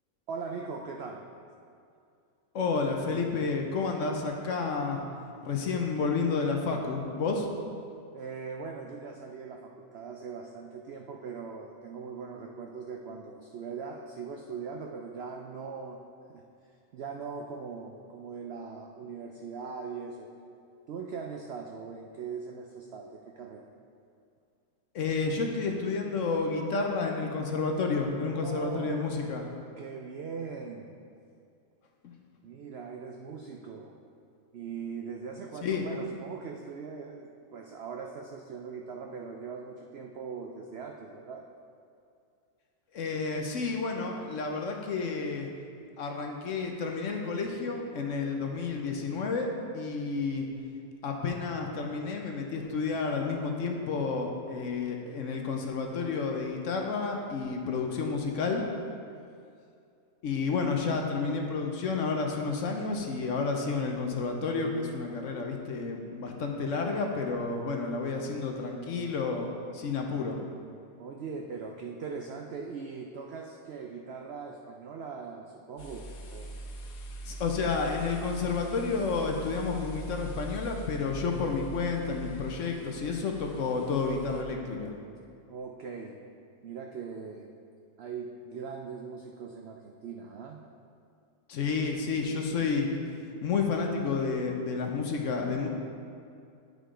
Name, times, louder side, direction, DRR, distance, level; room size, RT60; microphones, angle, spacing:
voice 1, 0.3-1.3 8.1-16.0 16.3-16.4 16.9-20.3 20.9-23.7 28.4-29.3 29.8-30.9 32.4-34.0 34.5-41.4 71.0-76.6 85.5-86.2 86.6-87.5 88.0-90.6, right 5 dB, 80° right, 2 dB, 0.5 m, -40 dB
voice 2, 2.5-5.0 5.4-7.5 24.9-29.4 32.0-32.1 35.6-35.8 42.9-45.5 46.0-49.5 49.7-50.5 51.0-58.6 60.2-69.5 69.7-70.4 77.2-84.9 91.5-92.9 93.4-95.7, left 4 dB, 60° left, 2 dB, 1.0 m, -30 dB
sound 1, 75.8-84.4, right 2 dB, 85° left, 1.4 m, -42 dB
9.9 x 5.2 x 3.7 m, 2.4 s
omnidirectional pair, 1.6 m